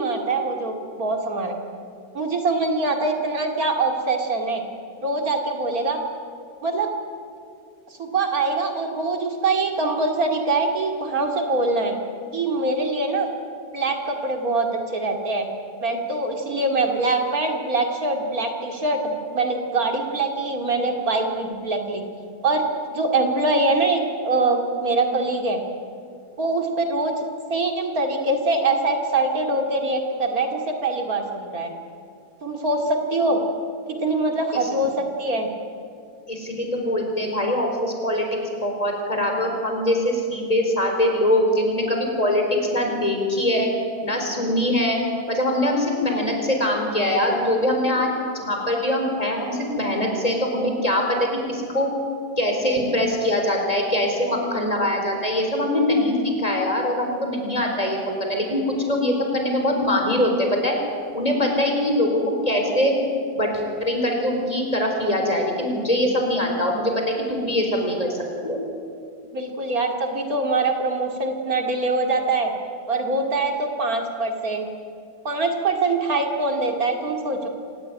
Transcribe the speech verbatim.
मारता है वो जो बॉस हमारा, मुझे समझ नहीं आता इतना क्या ऑब्सेशन है। रोज आके बोलेगा, मतलब सुबह आएगा और रोज उसका ये कंपलसरी का है कि वहाँ से बोलना है कि मेरे लिए ना ब्लैक कपड़े बहुत अच्छे रहते हैं, मैं तो इसलिए मैं black pant, black shirt, black T shirt, मैंने गाड़ी ब्लैक ली, मैंने बाइक भी ब्लैक ली। और जो एम्प्लॉय है ना, एक मेरा कलीग है, वो उस पर रोज सेम तरीके से ऐसा एक्साइटेड होकर रिएक्ट कर रहा है जैसे पहली बार सुन रहा है। तुम सोच सकती हो कितनी मतलब हद हो सकती है। इसीलिए तो बोलते हैं भाई ऑफिस पॉलिटिक्स बहुत खराब है। और हम जैसे सीधे साधे लोग जिन्होंने कभी पॉलिटिक्स ना देखी है ना सुनी है, मतलब हमने हम सिर्फ मेहनत से काम किया है यार, जो भी हमने आज जहाँ पर भी हम हैं हम सिर्फ मेहनत से, तो हमें क्या पता कि किसको कैसे इम्प्रेस किया जाता है, कैसे मक्खन लगाया जाता है, ये सब हमने नहीं सीखा है यार, और हमको नहीं आता है ये सब करना। लेकिन कुछ लोग ये सब करने में बहुत माहिर होते हैं, पता है उन्हें पता है कि लोगों को कैसे बटरिंग करके उनकी तरफ लिया जाए। लेकिन मुझे ये सब नहीं आता, और मुझे पता है कि तुम भी ये सब नहीं कर सकती हो। बिल्कुल यार, तभी तो हमारा प्रमोशन इतना डिले हो जाता है, और होता है तो पाँच परसेंट पाँच परसेंट हाइक कौन देता है तुम सोचो।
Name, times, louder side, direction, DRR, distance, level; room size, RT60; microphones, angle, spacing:
voice 1, 0.0-1.6 2.1-4.6 5.0-6.0 6.6-6.9 8.0-11.9 12.3-13.3 13.7-15.5 15.8-22.0 22.4-25.6 26.4-27.1 27.5-31.7 32.4-33.4 33.9-35.5 69.3-72.5 72.9-74.7 75.2-77.5, right 2 dB, 55° right, 3 dB, 3.1 m, -23 dB
voice 2, 36.3-38.3 38.6-42.4 42.7-43.7 44.0-45.0 45.3-51.9 52.4-60.8 61.1-63.0 63.3-63.5 63.8-68.6, left 1 dB, 20° left, 2 dB, 4.7 m, -23 dB
27.5 x 16.5 x 9.5 m, 2.3 s
omnidirectional pair, 1.9 m